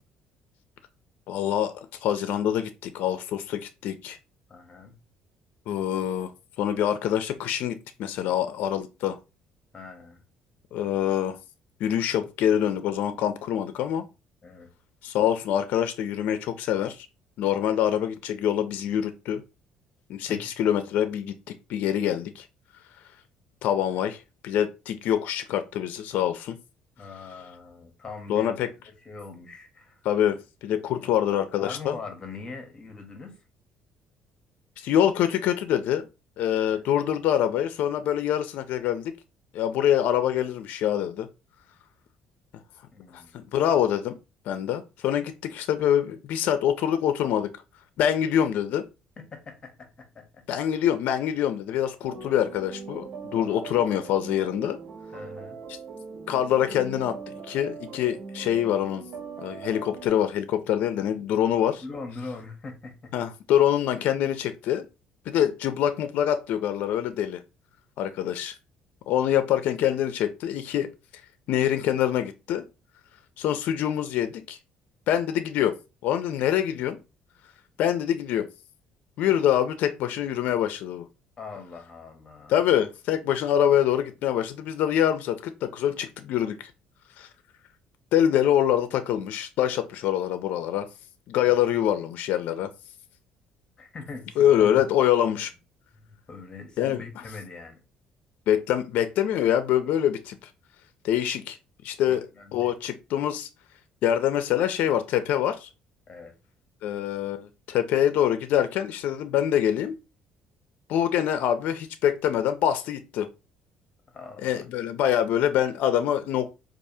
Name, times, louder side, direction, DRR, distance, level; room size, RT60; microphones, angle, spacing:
voice 1, 1.3-4.2 5.7-6.3 6.6-9.2 10.7-11.4 11.8-14.1 15.0-17.1 17.4-19.4 20.1-21.3 21.7-22.5 23.6-26.6 28.3-28.7 30.0-32.0 34.8-36.1 36.4-39.1 39.5-41.3 43.1-43.2 43.5-44.1 44.5-47.5 48.0-48.8 50.5-54.8 56.3-59.0 59.4-61.8 63.1-64.9 65.3-67.4 68.0-68.5 69.1-70.9 71.5-72.6 73.4-74.6 75.1-75.7 76.0-77.0 77.8-78.5 79.2-81.1 82.5-86.7 87.2-87.3 88.1-90.9 91.3-92.7 94.4-95.5 96.8-97.0 98.5-100.5 101.0-101.6 101.8-102.2 102.5-103.5 104.0-105.7 106.8-110.0 110.9-113.3 114.4-116.5, left 10 dB, 70° left, 10 dB, 0.4 m, -25 dB
voice 2, 4.5-5.0 9.7-10.2 14.4-14.7 20.3-20.4 27.0-28.6 29.0-30.0 31.0-33.4 36.6-36.8 42.9-43.4 49.2-50.4 53.5-53.6 55.1-55.6 61.8-63.1 81.4-82.6 91.5-91.6 93.8-94.8 95.3-95.4 95.9-97.8 102.0-102.7 106.1-106.3 114.1-114.6, left 4 dB, 30° left, 4 dB, 1.0 m, -42 dB
sound 1, 52.0-60.1, right 5 dB, 65° right, 0.9 m, -41 dB
4.7 x 2.5 x 2.7 m, 0.28 s
cardioid pair, 120°, 3 cm